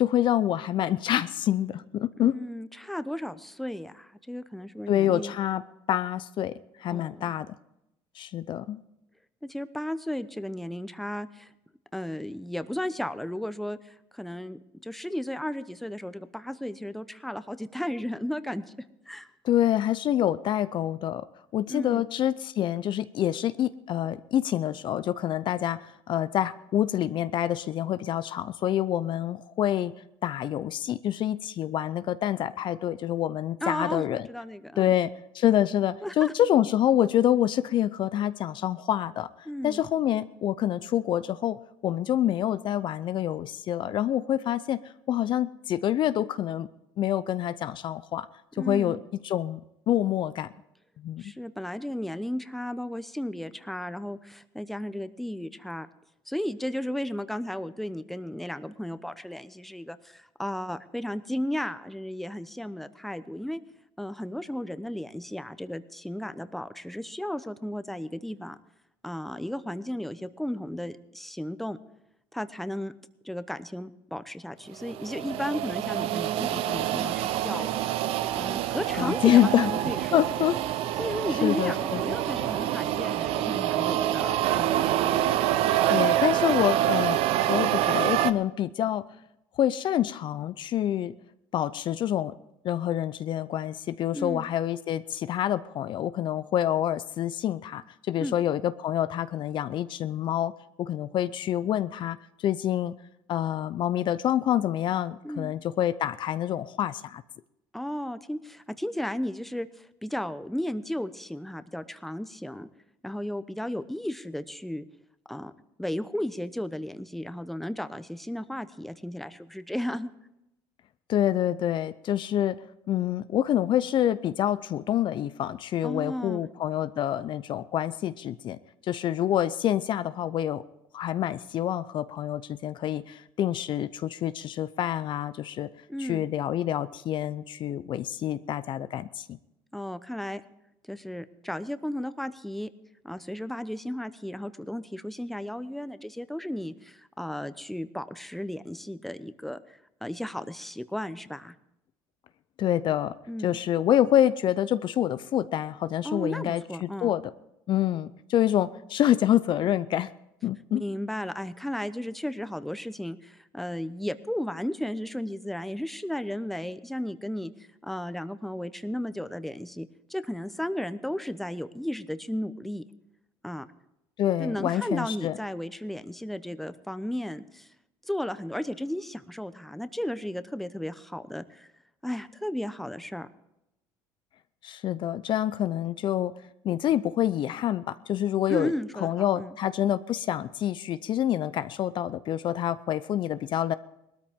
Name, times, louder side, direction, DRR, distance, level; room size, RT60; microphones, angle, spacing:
voice 1, 0.0-2.3 4.9-7.5 8.2-8.8 19.4-21.3 21.5-29.9 30.2-34.3 34.8-44.8 45.1-46.7 47.0-48.3 48.6-49.6 49.9-50.5 51.0-51.3 79.0-79.7 80.1-80.6 81.4-82.0 85.9-87.2 87.5-89.0 89.6-91.1 91.5-92.3 92.6-100.5 100.8-102.9 103.3-107.2 121.1-122.6 122.9-128.6 128.8-130.6 130.9-135.7 136.0-139.4 152.6-153.2 153.4-157.2 157.7-160.1 160.4-160.8 174.2-175.4 184.6-186.3 186.6-188.7 189.0-193.7, left 11 dB, 50° left, 14 dB, 0.5 m, -27 dB
voice 2, 2.2-5.3 6.9-7.3 9.4-11.5 11.9-18.6 19.1-19.3 21.7-22.0 33.6-34.9 36.0-36.3 39.5-39.8 48.6-49.0 51.2-55.9 56.3-63.6 64.0-68.6 69.0-71.8 72.3-72.9 73.2-77.7 78.3-80.2 81.0-84.7 94.1-94.5 98.2-98.4 105.2-105.5 107.7-112.7 113.0-114.9 115.3-115.5 115.8-120.1 125.8-126.4 135.9-136.2 139.7-140.4 140.9-142.7 143.0-151.6 153.3-153.6 156.0-157.1 160.7-167.5 167.8-172.8 173.4-173.7 174.4-177.7 178.1-181.7 182.0-183.3 188.5-189.5, left 1 dB, ahead, 12 dB, 0.8 m, -34 dB
sound 1, 74.8-88.3, right 12 dB, 70° right, 0.7 m, -26 dB
19.5 x 13.0 x 3.6 m, 0.86 s
supercardioid pair, 90°, 10 cm